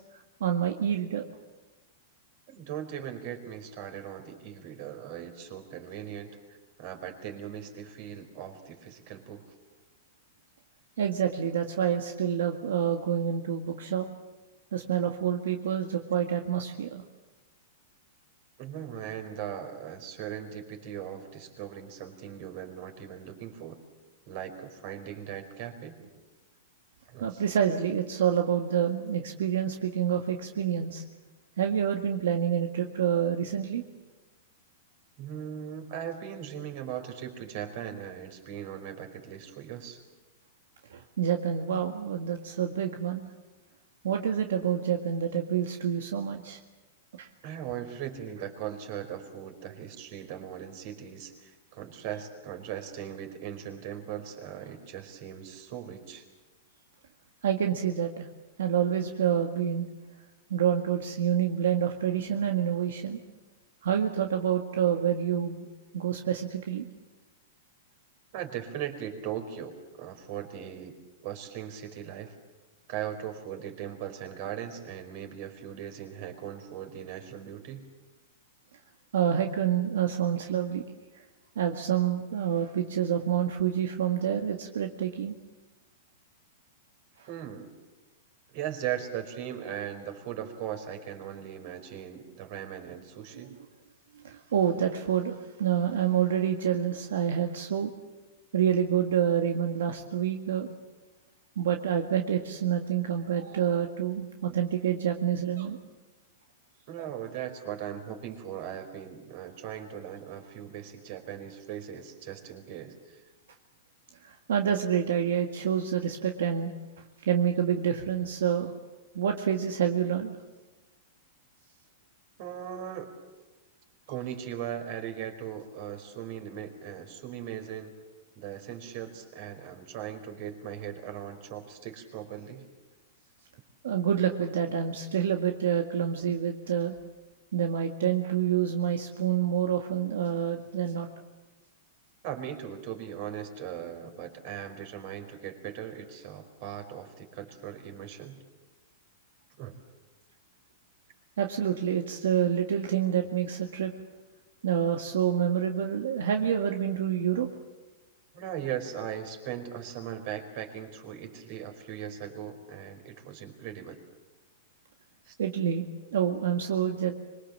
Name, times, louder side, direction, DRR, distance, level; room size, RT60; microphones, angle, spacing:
voice 1, 0.4-1.3 11.0-14.1 14.7-17.0 27.2-31.0 31.6-33.8 40.9-43.3 44.0-46.6 47.2-47.3 57.4-58.3 58.6-59.9 60.5-63.2 63.8-65.7 65.9-66.9 79.1-80.8 81.6-85.3 87.2-87.3 93.4-93.6 94.2-97.9 98.5-100.7 101.6-105.8 107.0-107.1 114.2-116.7 117.2-118.7 119.1-120.4 133.8-136.9 137.5-141.1 151.4-153.9 154.6-157.5 165.4-167.1, right 9 dB, 85° right, 4 dB, 1.9 m, -27 dB
voice 2, 2.5-9.4 18.6-23.8 24.3-26.2 27.1-27.4 35.2-40.0 47.4-56.2 68.3-70.9 71.2-72.4 72.9-77.8 87.3-87.7 88.5-93.5 106.9-113.2 122.4-123.1 124.1-127.9 128.3-132.6 142.2-148.4 149.6-149.7 158.3-164.0 165.2-165.4, right 10 dB, 50° right, 7 dB, 4.9 m, -39 dB
25.5 x 23.5 x 7.5 m, 1.2 s
hypercardioid pair, 145°, 0 cm